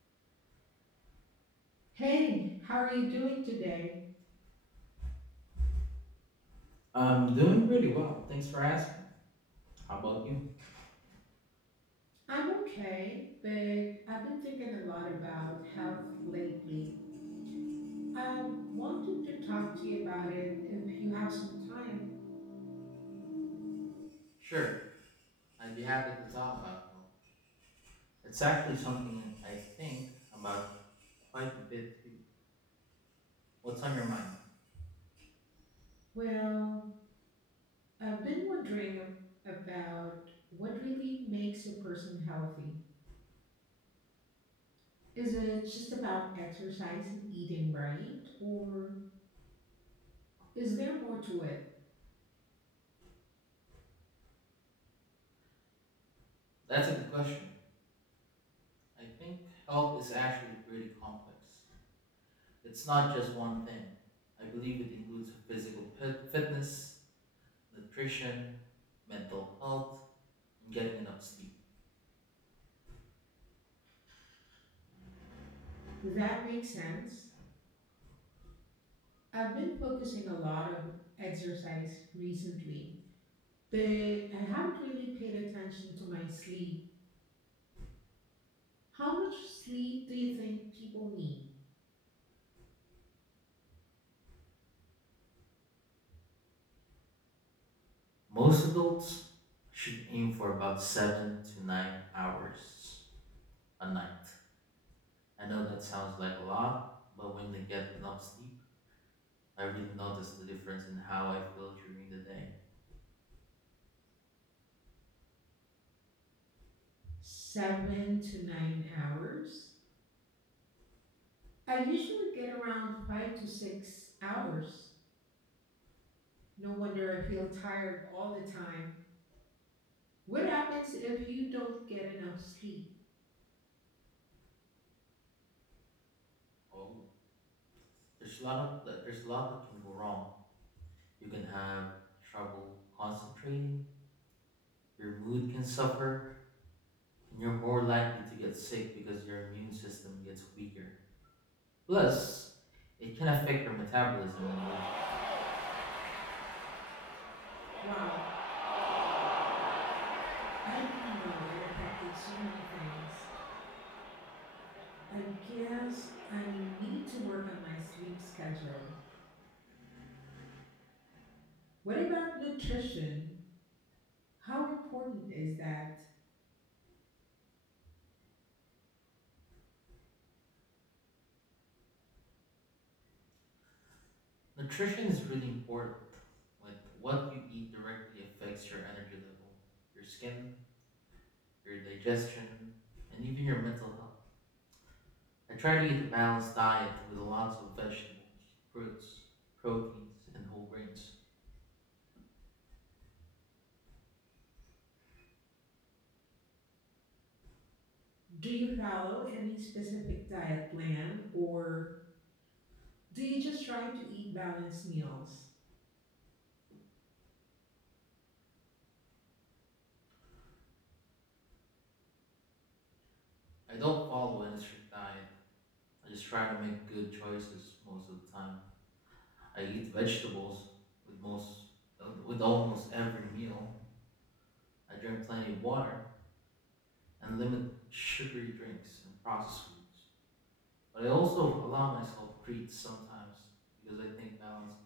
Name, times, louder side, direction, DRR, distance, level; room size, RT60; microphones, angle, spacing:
voice 1, 1.9-4.0 12.3-16.9 18.1-22.1 36.1-36.9 38.0-39.1 39.4-40.1 40.5-42.8 45.2-48.1 48.4-49.0 50.6-51.6 76.0-77.3 79.3-80.9 81.2-82.9 83.7-86.7 88.9-91.5 117.2-119.7 121.7-124.9 126.6-128.9 130.3-132.8 157.8-158.3 160.6-163.2 165.1-168.9 171.8-173.3 174.4-175.9 208.3-211.9 213.1-215.4, equal, 50° right, -6 dB, 0.6 m, -38 dB
voice 2, 6.9-9.1 9.8-10.9 24.4-24.8 25.6-27.0 28.3-30.0 30.3-30.8 31.3-32.2 33.6-34.3 56.7-57.5 59.0-59.4 59.7-61.1 62.7-63.9 64.4-66.9 67.7-68.5 69.1-69.8 70.6-71.5 75.0-76.1 87.8-87.9 98.3-99.2 99.7-103.0 103.8-104.3 105.4-106.7 107.1-108.5 109.6-112.5 136.7-137.0 138.2-140.2 141.2-141.9 142.2-143.8 145.0-146.3 147.3-150.9 151.9-152.4 153.0-154.8 169.1-169.2 169.8-170.6 184.6-185.9 186.6-189.5 190.0-190.5 191.6-192.7 193.1-194.1 195.6-198.3 198.7-199.2 199.6-200.0 200.3-201.1 223.7-225.2 226.0-228.6 229.4-230.6 231.0-231.6 232.0-233.7 234.9-236.0 237.2-237.6 237.9-239.8 240.9-243.3 243.8-244.7, equal, 25° right, -6 dB, 0.9 m, -36 dB
sound 1, 14.9-24.0, left 2 dB, 85° left, 0.6 m, -43 dB
Cheering, 154.3-169.2, equal, 5° right, 0.4 m, -41 dB
3.5 x 2.1 x 2.3 m, 0.73 s
head